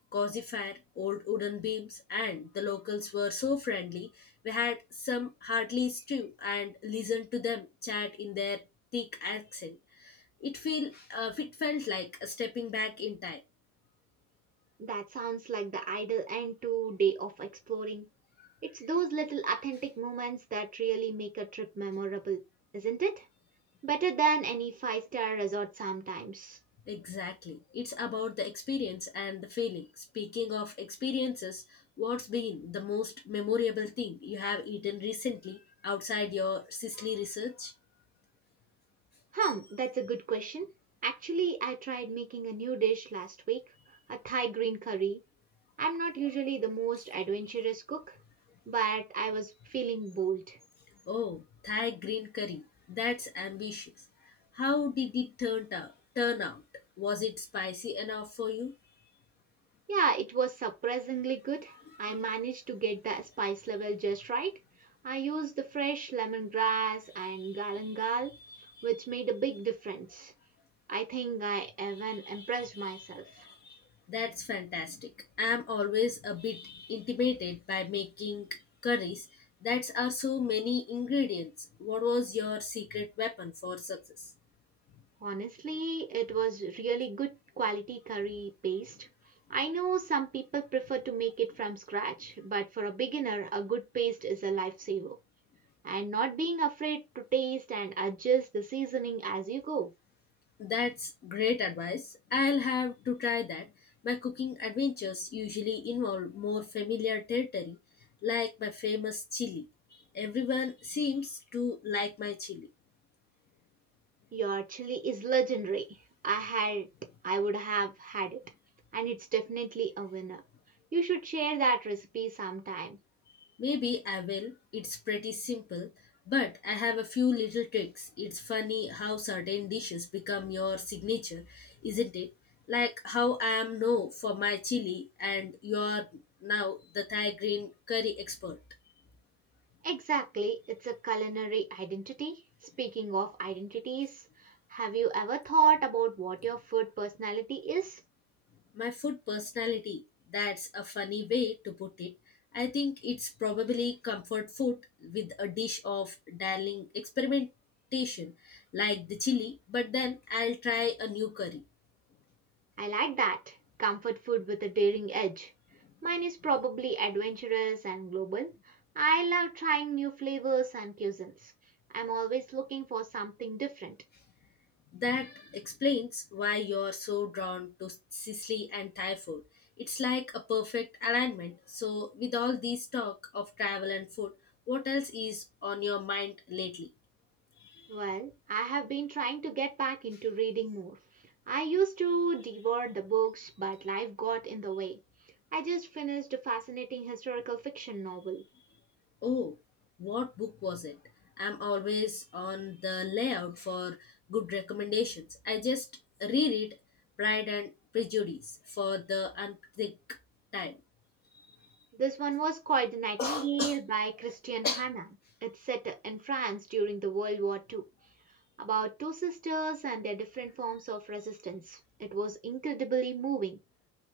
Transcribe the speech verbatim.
cozy fire, old wooden beams, and the locals were so friendly. We had some hearty stew and listened to them chat in their thick accent. It feel uh, it felt like stepping back in time. That sounds like the ideal end to day of exploring. It's those little authentic moments that really make a trip memorable, isn't it? Better than any five star resort sometimes. Exactly. It's about the experience and the feeling. Speaking of experiences, what's been the most memorable thing you have eaten recently outside your Sicily research? Hmm, that's a good question. Actually, I tried making a new dish last week, a Thai green curry. I'm not usually the most adventurous cook, but I was feeling bold. Oh, Thai green curry. That's ambitious. How did it turn out? Turn out? Was it spicy enough for you? Yeah, it was surprisingly good. I managed to get the spice level just right. I used the fresh lemongrass and galangal, which made a big difference. I think I even impressed myself. That's fantastic. I'm always a bit intimidated by making curries that are so many ingredients. What was your secret weapon for success? Honestly, it was really good quality curry paste. I know some people prefer to make it from scratch, but for a beginner, a good paste is a lifesaver. And not being afraid to taste and adjust the seasoning as you go. That's great advice. I'll have to try that. My cooking adventures usually involve more familiar territory, like my famous chili. Everyone seems to like my chili. Your chili is legendary. I had I would have had it. And it's definitely a winner. You should share that recipe sometime. Maybe I will. It's pretty simple, but I have a few little tricks. It's funny how certain dishes become your signature, isn't it? Like how I am known for my chili and you are now the Thai green curry expert. Exactly, it's a culinary identity. Speaking of identities, have you ever thought about what your food personality is? My food personality, that's a funny way to put it. I think it's probably comfort food with a dish of darling experimentation like the chili, but then I'll try a new curry. I like that. Comfort food with a daring edge. Mine is probably adventurous and global. I love trying new flavors and cuisines. I'm always looking for something different. That explains why you're so drawn to Sicily and Thai food. It's like a perfect alignment. So, with all this talk of travel and food, what else is on your mind lately? Well, I have been trying to get back into reading more. I used to devour the books, but life got in the way. I just finished a fascinating historical fiction novel. Oh, what book was it? I'm always on the layout for good recommendations. I just reread Pride and Prejudice for the unpick time. This one was called The Nightingale by Christian Hannah. It's set in France during the World War two, about two sisters and their different forms of resistance. It was incredibly moving.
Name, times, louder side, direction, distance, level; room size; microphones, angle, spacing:
voice 1, 0.1-8.6 8.9-13.4 18.4-18.5 26.9-37.7 39.4-39.5 51.1-53.9 54.2-56.6 57.0-58.7 62.0-62.2 67.4-68.1 68.5-68.9 72.1-73.8 74.1-75.1 75.4-78.5 78.8-81.5 81.8-84.3 100.6-107.8 108.2-109.6 109.9-112.7 123.6-125.9 126.3-132.3 132.7-136.1 136.4-138.6 148.7-150.0 150.3-152.1 152.5-157.5 157.9-161.6 174.9-179.4 179.8-184.3 184.7-186.9 187.6-188.0 199.2-199.6 200.0-201.0 201.4-205.9 206.2-206.7 207.2-210.2 210.5-210.8 211.3-211.5 213.2-213.8 214.6-214.9, left 6 dB, 25° left, 0.5 m, -33 dB
voice 2, 14.8-18.1 18.7-22.4 22.7-23.2 23.8-26.6 39.3-40.7 41.0-43.6 44.1-45.2 45.8-48.2 48.7-50.6 59.9-64.5 65.0-68.3 68.8-70.3 70.9-73.5 85.2-89.1 89.5-95.2 95.8-99.9 114.3-115.8 116.2-116.9 117.2-118.4 118.9-120.4 120.9-123.0 139.8-142.4 142.8-148.0 162.8-165.5 166.0-171.5 171.9-174.0 187.9-191.0 191.5-195.0 195.5-198.4 211.9-215.0 215.4-217.8 218.6-223.6, right 6 dB, 20° right, 0.7 m, -32 dB
3.1 x 2.7 x 3.4 m
figure-of-eight pair, 75°, 43 cm